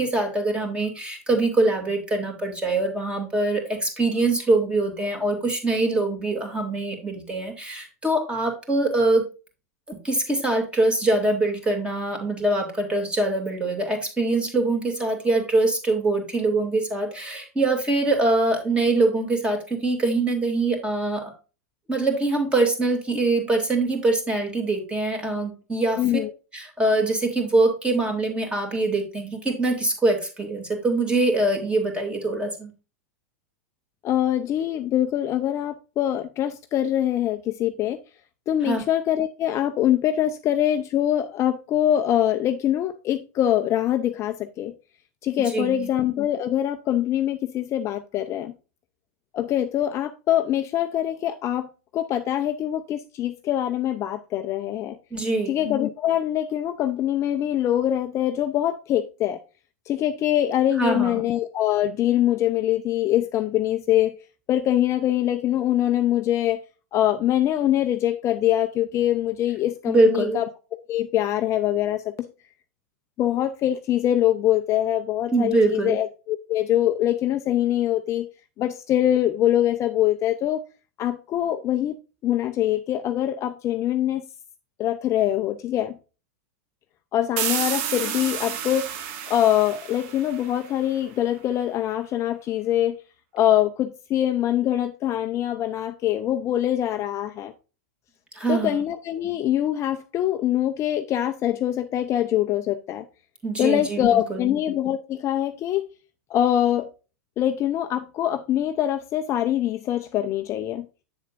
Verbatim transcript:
के साथ अगर हमें कभी कोलैबोरेट करना पड़ जाए और वहाँ पर एक्सपीरियंस लोग भी होते हैं और कुछ नए लोग भी हमें मिलते हैं, तो आप अ, किसके साथ ट्रस्ट ज़्यादा बिल्ड करना मतलब आपका ट्रस्ट ज़्यादा बिल्ड होएगा? एक्सपीरियंस लोगों के साथ या ट्रस्टवर्थी लोगों के साथ या फिर अ, नए लोगों के साथ? क्योंकि कहीं न कहीं अ, मतलब कि हम पर्सनल की पर्सन की पर्सनैलिटी देखते हैं अ, या हुँ, फिर हुँ। अ, जैसे कि वर्क के मामले में आप ये देखते हैं कि कितना किसको एक्सपीरियंस है, तो मुझे अ, ये बताइए थोड़ा-सा? अ, जी, बिल्कुल, अगर आप ट्रस्ट कर रहे हैं किसी पे, तो मेक हाँ, श्योर करें कि आप उन पे ट्रस्ट करें जो आपको अ, लाइक यू नो एक अ, राह दिखा सके, ठीक है? फॉर जी, एग्ज़ाम्पल अगर आप कंपनी में किसी से बात कर रहे हैं, ओके, तो आप मेक श्योर करें कि आपको पता है कि वो किस चीज़ के बारे में बात कर रहे हैं, जी, ठीक है? कभी-कभार लाइक यू नो कंपनी में भी लोग रहते हैं जो बहुत फेंकते हैं, ठीक है? कि अरे हाँ, ये हाँ, मैंने अ, डील मुझे मिली थी इस कंपनी से, पर कहीं न कहीं लाइक यू नो उन्होंने मुझे अ, मैंने उन्हें रिजेक्ट कर दिया क्योंकि मुझे इस कंपनी बिल्कुल। का बहुत ही प्यार है वगैरह सब कुछ। बहुत फ़ेक चीज़ें लोग बोलते हैं, बहुत सारी चीज़ें बिल्कुल, ऐसी होती हैं जो लाइक यू नो सही नहीं होती, बट स्टिल वो लोग ऐसा बोलते हैं। तो आपको वही होना चाहिए कि अगर आप जेन्युइननेस रख रहे हो, ठीक है? और सामने वाला फिर भी आपको अ, लाइक यू नो बहुत सारी गलत-गलत, अनाप-शनाप चीज़ें अ, खुद से मनगढ़ंत कहानियाँ बना के वो बोले जा रहा है। तो कहीं हाँ, न कहीं यू हैव टू नो कि क्या सच हो सकता है, क्या झूठ हो सकता है। तो जी, लाइक जी, बिल्कुल। मैंने ये बहुत सीखा है कि अ, लाइक यू नो आपको अपनी तरफ से सारी रिसर्च करनी चाहिए।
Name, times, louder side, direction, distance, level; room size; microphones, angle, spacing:
voice 1, 0.0-9.2 9.9-21.3 21.9-26.2 26.5-32.7 38.6-38.8 45.5-45.9 55.1-55.6 60.8-61.2 69.9-70.4 75.3-76.0 98.3-98.8 103.4-104.4, right 2 dB, 10° right, 2.6 m, -23 dB
voice 2, 26.0-26.3 34.0-38.0 38.5-44.7 45.2-48.5 49.3-55.0 55.5-59.4 59.9-64.2 64.5-66.6 66.9-70.5 70.9-72.0 73.2-78.3 78.6-80.6 81.0-82.0 82.2-84.2 84.8-86.0 87.1-88.9 89.3-92.9 93.3-97.5 98.5-103.0 103.6-105.9 106.3-106.9 107.4-110.8, left 12 dB, 35° left, 0.6 m, -23 dB
sound 1, 87.4-91.0, right 9 dB, 55° right, 1.3 m, -31 dB
8.0 x 7.2 x 2.5 m
hypercardioid pair, 105°, 9 cm